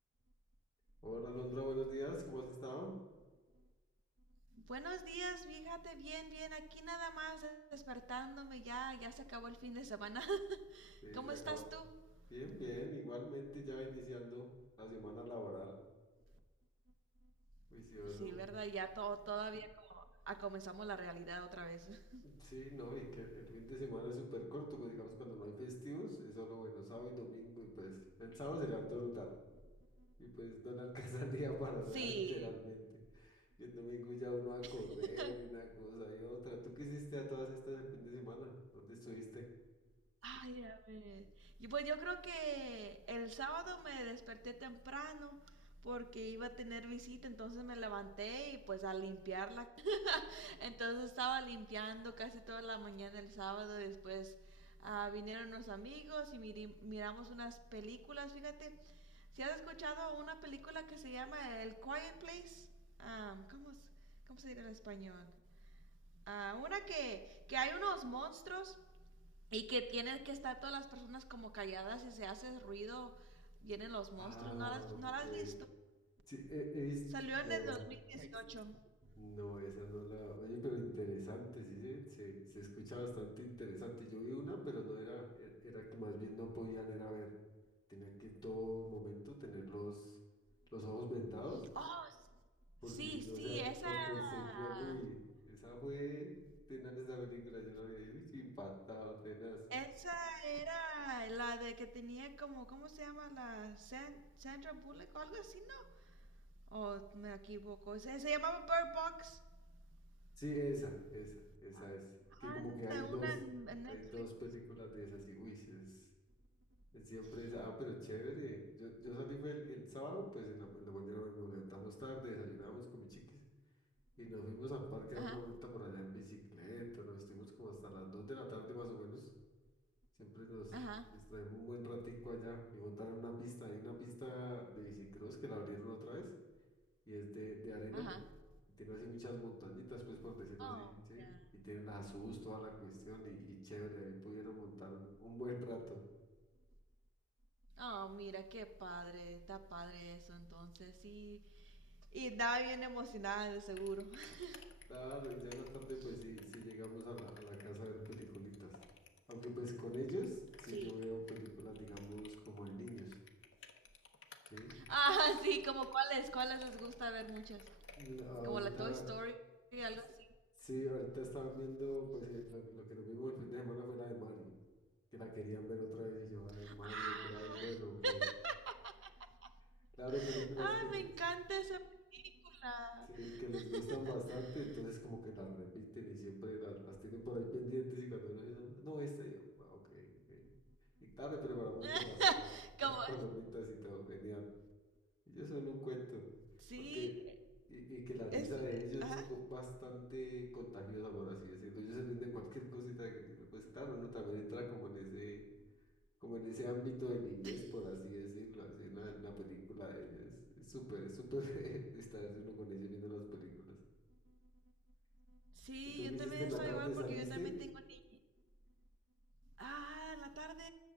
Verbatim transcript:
Hola, Alondra, buenos días, ¿cómo has estado? Buenos días, fíjate bien, bien, aquí nada más despertándome, ya, ya se acabó el fin de semana. Sí, ¿Cómo ya estás tú? acabo. Bien, bien, igualmente ya iniciando la semana laboral. Sí, Juicioso. verdad, ya todo, todavía como, ah, comenzamos la realidad otra vez. Sí, no, y que el fin de semana es súper corto, pues digamos cuando no hay festivos, es solo bueno, sábado y domingo, y pues el sábado se levanta uno tarde, y pues no le alcanza el día para nada, Sí, literalmente. Y el domingo ya uno va a correr y una cosa y otra. ¿Tú qué hiciste a todas estas del fin de semana? ¿Dónde estuviste? ay, a ver. Y pues yo creo que el sábado me desperté temprano porque iba a tener visita, entonces me levanté y pues a limpiarla. Entonces estaba limpiando casi toda la mañana el sábado, después ah, vinieron unos amigos y miri- miramos unas películas, fíjate. Si has escuchado una película que se llama El Quiet Place, Ah, ¿cómo, es- cómo se dice en español? Ah, una que, que hay unos monstruos y que tienen que estar todas las personas como calladas y se hace ruido, vienen los monstruos. ¿No Ah, las, no ok. las has visto? Sí, he, he visto. Salió en el dos mil dieciocho. No, esa no la. Oye, pero interesante, sí, se, se, se escucha bastante interesante. Yo vi una, pero no era, e- era que más bien no podían era ver. Tenían que en todo momento tener los, los ojos vendados, Oh, porque si sí, no, o sea, sí, esa... porque seguían, uy, esa fue tenaz esa película, yo la vi impactado, tenaz. Esa era la de que tenía como, ¿cómo se llama? La San- Sandra Bullock o algo así, ¿no? O me equivoco. Se, se llamaba Bird Box. Sí, esa, esa, esa es. Que como que hay Anda, una dos, en, en hay dos Netflix. películas de esas y uy, sí, es. Siempre es, ah, pero chévere. Yo, yo salí fue el, el sábado, pues en la, en la mañana nos levantamos tarde, desayunamos con mis chiquis y nos fuimos al parque a dar una Ajá. vuelta por allá en bicicleta. Nos estuvimos como hasta las dos de la tarde más o menos. Siempre nos Ajá. distraemos un buen ratico allá y montaron una pista. Hay una pista de bicicross que la abrieron otra vez y es de, de arena. Ajá. Tiene así muchas montañitas, pues por decirlo así, Oh, ¿sí? ya. Y tiene la sus, toda la cuestión y, y chévere, ahí pudieron montar un buen rato. Oh, mira, qué padre, está padre eso, entonces sí. Y estaba bien emocionada de seguro. Claro, ya en la tarde pues sí, sí llegamos a la, a la casa a ver peliculitas. Aunque pues con ellos sí yo Sí. veo películas digamos como de niños, ¿sí? Ah, sí, como cuáles, cuáles les gusta ver muchas. Como la Ahorita, Toy Story, algo así. sí, ahorita estaban viendo pues eh, lo, lo que nos vimos el fin de semana fue la de Mario, que la querían ver otra vez y yo, ay Mario otra vez, bueno pues, claro, películas Ah, que me les, encanta esa película. sí, que les gustan bastante, entonces como que las repiten y siempre las, las tienen por ahí pendientes y cuando uno dice, no, esta, y yo, "Ah, ok, ok". Y claro, preparamos con las, las, las Como, palomitas y todo, genial. Y yo solo un cuento, sí, porque, y, y que la risa es, de ellos es ajá. bo- bastante contagiosa, por así decirlo. Ellos se ríen de cualquier cosita, que- pues claro, uno también entra como en ese, como en ese ámbito de niñez, por así decirlo, así en la, en la película de ellos. Es es súper, es súper distraerse uno con ellos viendo las películas. ¿Y Sí, tú yo qué hiciste también en la estoy igual tarde? porque yo también ¿Saliste? tengo niños. Ah, en la tarde.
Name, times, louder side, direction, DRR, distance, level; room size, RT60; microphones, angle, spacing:
voice 1, 1.0-2.9 11.0-11.6 12.3-14.5 14.8-15.8 17.7-18.3 22.2-29.3 30.2-32.8 33.1-39.4 74.2-75.6 76.3-77.0 77.4-77.8 79.2-87.3 87.9-90.2 90.7-91.7 92.8-95.1 95.5-96.3 96.7-99.6 110.4-111.3 111.6-112.0 112.4-113.3 113.9-116.0 116.9-123.4 124.2-129.3 130.2-130.7 131.1-136.3 137.1-138.1 138.8-141.2 141.5-146.0 154.9-158.7 159.3-163.2 164.5-164.7 168.0-169.0 170.6-174.5 175.1-178.2 180.0-181.1 183.1-190.5 191.0-192.2 192.8-194.5 195.3-196.2 196.8-197.1 197.7-205.4 206.2-213.8 215.8-217.6, equal, 20° left, -2 dB, 2.6 m, -46 dB
voice 2, 4.6-11.9 18.2-22.2 31.9-32.5 35.0-35.3 40.2-45.4 45.8-58.7 59.1-62.7 63.0-63.8 64.3-65.3 66.3-68.7 69.5-75.5 77.1-78.8 91.8-92.2 92.9-95.0 99.7-105.8 106.7-109.4 111.7-111.8 112.4-114.0 125.2-125.4 130.7-131.0 137.9-138.2 140.6-140.9 141.2-141.4 147.8-151.7 152.1-154.6 160.7-160.9 164.7-167.8 168.4-169.4 169.7-170.3 176.6-177.7 178.0-179.1 179.4-179.5 180.1-181.8 182.1-184.0 191.8-193.2 196.7-197.1 198.3-198.5 199.0-199.2 207.4-207.5 215.6-217.7 219.6-220.7, right 4 dB, 70° right, 7 dB, 0.9 m, -43 dB
sound 1, 153.7-168.4, left 5 dB, 65° left, 1.0 m, -59 dB
11.0 x 7.1 x 7.2 m, 1.3 s
head